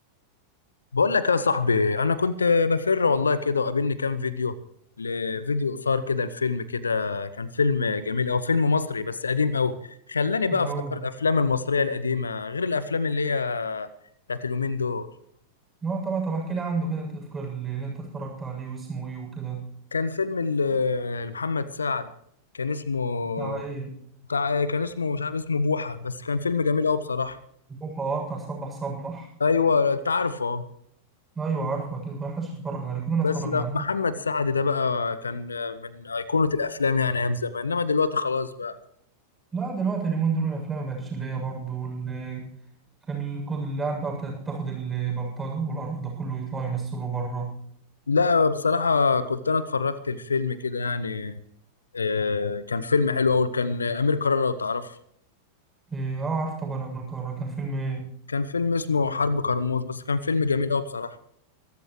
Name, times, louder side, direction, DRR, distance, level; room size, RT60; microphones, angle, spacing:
voice 1, 0.9-4.6 5.0-9.7 10.1-13.9 14.3-15.1 19.9-22.1 22.5-23.6 24.3-27.4 29.4-30.7 33.2-38.8 48.1-51.4 51.9-54.9 58.3-61.2, left 4 dB, 75° left, 17 dB, 0.7 m, -25 dB
voice 2, 10.5-11.0 15.8-19.7 23.4-24.0 27.8-29.3 31.4-33.9 39.5-42.5 43.1-47.6 55.9-58.1, right 4 dB, 15° right, 0 dB, 7.1 m, -30 dB
25.5 x 14.0 x 3.2 m, 0.68 s
figure-of-eight pair, 90°, 0 cm